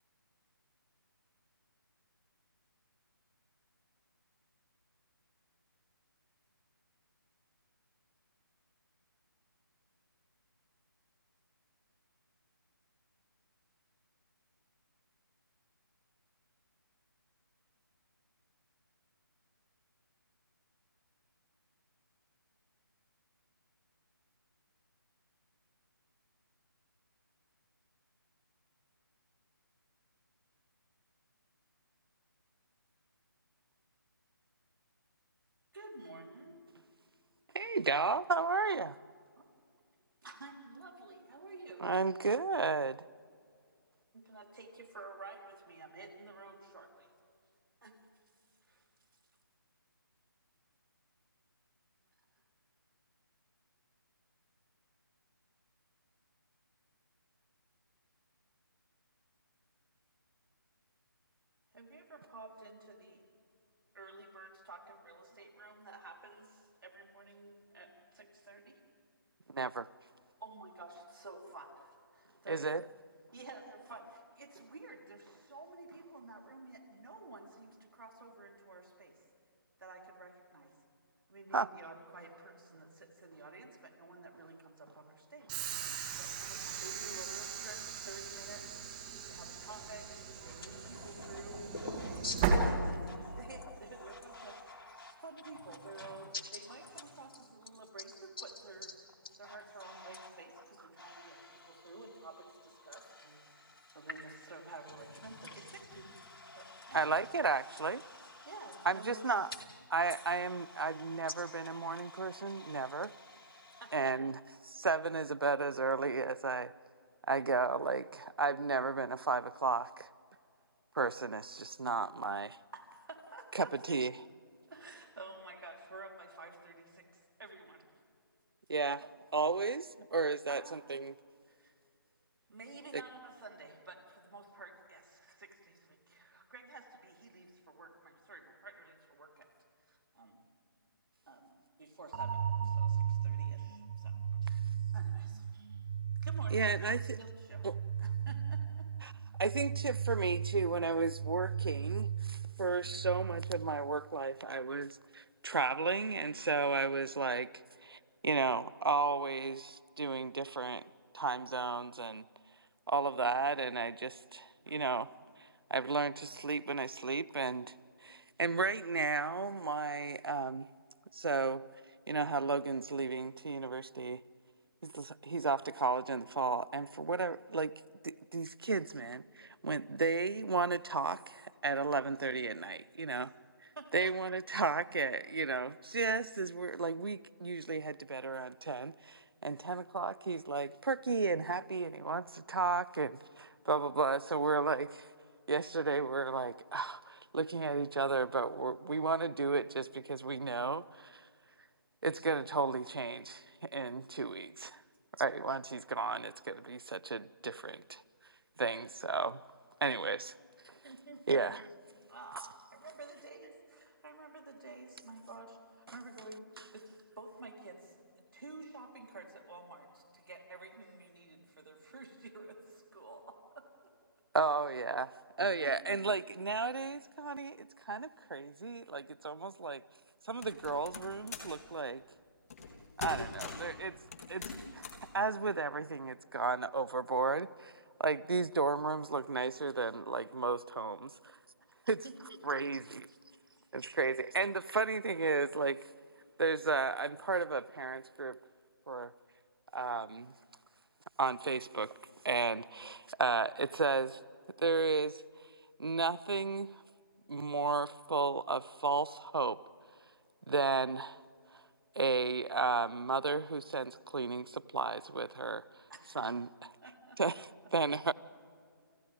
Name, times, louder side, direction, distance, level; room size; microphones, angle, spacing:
voice 1, 35.7-36.6 39.4-39.5 40.2-41.9 44.1-47.1 47.8-48.0 48.7-48.8 61.7-63.2 63.9-68.8 70.4-72.6 73.3-79.2 79.8-80.7 81.3-92.2 93.3-94.8 95.2-96.3 96.7-98.1 98.4-98.9 99.4-101.4 101.7-103.7 103.9-104.2 104.5-105.7 105.9-106.1 106.5-107.2 108.5-109.5 113.8-114.1 122.7-123.7 124.7-127.1 127.4-127.9 129.0-129.1 130.5-130.8 131.5-131.7 132.5-139.5 139.8-140.4 141.3-141.5 141.8-145.8 146.2-146.8 147.2-147.7 148.0-148.9 164.5-164.7 183.1-183.2 183.8-184.1 210.8-211.6 212.1-223.9 224.4-224.5 225.4-226.0 241.6-241.7 242.0-242.6 243.1-243.2 243.5-243.6 265.9-266.2 266.8-267.2, right 3 dB, 70° right, 4.3 m, -51 dB
voice 2, 37.5-39.0 41.8-43.0 69.5-69.9 72.5-72.8 81.5-81.7 106.9-108.0 108.8-109.5 109.9-113.1 113.9-114.4 114.6-116.7 117.3-120.1 120.9-122.6 123.5-124.3 128.7-129.0 129.3-131.1 132.9-133.0 146.5-147.2 147.6-147.7 149.0-149.1 149.4-157.5 157.8-162.2 162.9-165.1 165.7-167.7 168.0-170.7 171.1-171.7 172.1-174.2 174.8-177.7 178.0-183.3 183.9-195.1 195.5-201.2 202.0-204.8 205.2-208.0 208.6-209.4 209.8-210.3 210.6-210.8 211.3-211.6 224.3-225.1 225.4-229.8 230.2-232.0 233.0-234.0 234.3-234.9 235.1-237.7 238.0-241.4 241.9-242.0 242.4-243.1 243.7-245.8 246.4-248.4 248.9-249.1 249.7-250.3 251.2-251.9 252.2-254.2 254.6-255.2 255.8-256.7 257.3-259.6 260.5-261.2 262.0-265.6 266.1-266.7 267.2-268.1, right 4 dB, 90° right, 0.7 m, -33 dB
Train / Sliding door, 85.5-93.5, right 4 dB, 20° right, 2.1 m, -37 dB
voice 3, 90.5-97.4 98.4-98.5 98.8-98.9 99.2-100.6 101.0-109.6 110.0-114.0, left 2 dB, 90° left, 5.0 m, -49 dB
sound 1, 142.1-154.1, right 8 dB, 45° right, 0.5 m, -36 dB
sound 2, 230.4-231.6 232.5-232.7 233.0-233.7 234.1-235.1, left 4 dB, 45° left, 3.5 m, -42 dB
29.5 x 29.0 x 3.8 m
figure-of-eight pair, 160°, 12 cm